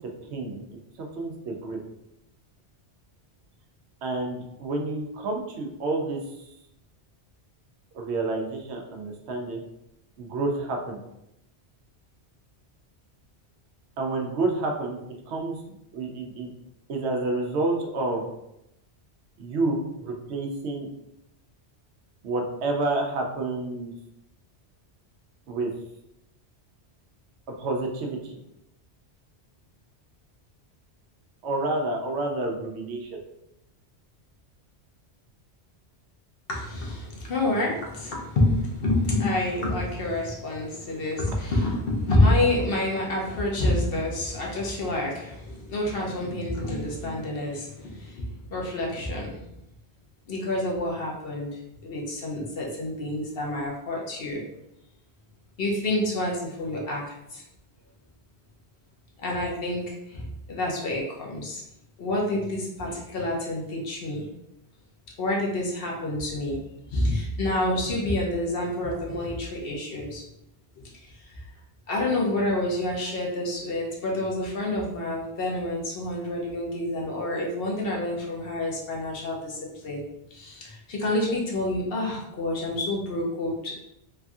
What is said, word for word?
the king, it also means the great. And when you come to all this realization, understanding, growth happens. And when growth happens, it comes, it, it, it is as a result of you replacing whatever happens with a positivity, or rather, or rather, rumination. All right. I like your response to this. My, my my approach is this. I just feel like no transform pain to understanding is reflection. Because of what happened with some certain things that might have hurt you, you think twice before you act. And I think that's where it comes. What did this particular thing teach me? Why did this happen to me? Now, still be on the example of the monetary issues. I don't know whether it was you I shared this with, but there was a friend of mine, then went two hundred yogis, and or if one thing I learned from her is financial discipline. She can literally tell you, ah, gosh, I'm so broke out.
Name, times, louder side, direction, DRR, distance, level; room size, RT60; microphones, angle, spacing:
voice 1, 0.3-0.6 1.0-1.8 4.0-6.5 7.9-9.6 10.2-11.0 14.0-15.0 15.3-16.5 16.9-18.2 19.4-20.9 22.2-23.9 25.5-25.7 27.6-28.3 31.4-33.2, right 2 dB, 75° right, 2 dB, 0.9 m, -29 dB
voice 2, 36.5-49.4 50.3-54.4 55.6-57.0 57.3-57.4 59.2-61.6 62.0-64.3 65.2-66.6 66.9-70.2 70.8-71.4 71.9-80.0 80.3-83.7, left 1 dB, 60° left, -2 dB, 0.9 m, -28 dB
3.3 x 2.6 x 2.3 m, 0.85 s
omnidirectional pair, 1.1 m